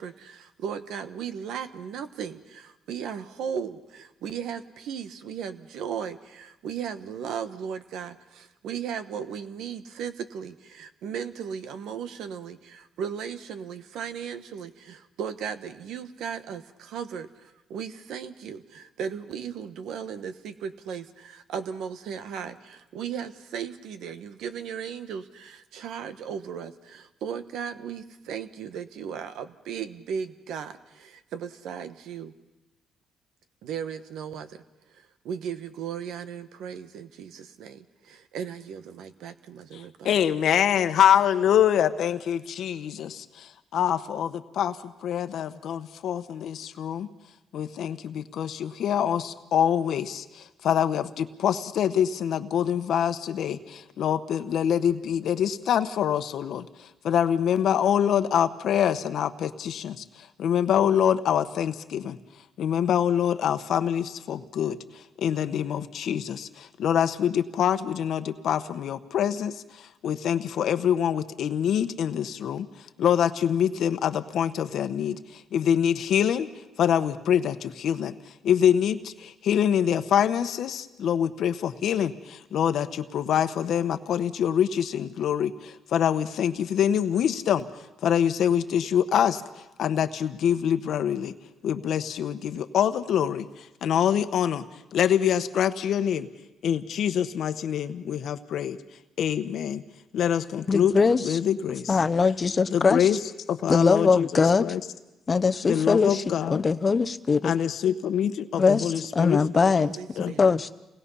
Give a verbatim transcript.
Lord God, we lack nothing. We are whole. We have peace. We have joy. We have love, Lord God. We have what we need physically, mentally, emotionally, relationally, financially. Lord God, that you've got us covered. We thank you that we who dwell in the secret place of the Most High, we have safety there. You've given your angels charge over us. Lord God, we thank you that you are a big, big God. And besides you, there is no other. We give you glory, honor, and praise in Jesus' name. And I yield the mic back to Mother Rebecca. Amen. Hallelujah. Thank you, Jesus, uh, for all the powerful prayer that have gone forth in this room. We thank you because you hear us always. Father, we have deposited this in the golden vials today. Lord, let it be, let it stand for us, O Lord. Father, remember, O Lord, our prayers and our petitions. Remember, O Lord, our thanksgiving. Remember, O Lord, our families for good in the name of Jesus. Lord, as we depart, we do not depart from your presence. We thank you for everyone with a need in this room. Lord, that you meet them at the point of their need. If they need healing, Father, we pray that you heal them. If they need healing in their finances, Lord, we pray for healing. Lord, that you provide for them according to your riches in glory. Father, we thank you. If they need wisdom, Father, you say which they should ask and that you give liberally. We bless you. We give you all the glory and all the honor. Let it be ascribed to your name. In Jesus' mighty name we have prayed. Amen. Let us conclude with the grace. Our Lord Jesus the Christ, grace of our the love Lord of Jesus God, Christ, and the sweet the fellowship of, God, of the Holy Spirit, and the sweet communion of the Holy Spirit, and abide with us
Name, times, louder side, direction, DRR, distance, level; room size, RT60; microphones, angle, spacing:
voice 1, 0.0-32.3 33.6-40.1 109.6-110.5, right 7 dB, 85° right, 10 dB, 1.2 m, -36 dB
voice 2, 39.7-47.1 47.5-62.2 62.6-72.7 73.0-76.5 76.8-87.6 88.0-89.4 89.8-91.3 91.6-94.6 94.9-96.3 96.6-98.8 99.2-99.8 100.1-100.9 101.2-102.0 102.7-103.2 103.5-104.8 105.7-106.6 107.4-109.4 110.2-110.3, left 9 dB, 70° left, 10 dB, 1.1 m, -25 dB
voice 3, 100.7-101.4 101.9-103.1 103.7-104.7 105.3-106.2 106.5-107.5 108.6-110.0 110.4-110.7, left 4 dB, 35° left, 11 dB, 0.8 m, -22 dB
29.0 x 19.5 x 5.6 m, 1.0 s
cardioid pair, 90°, 0 cm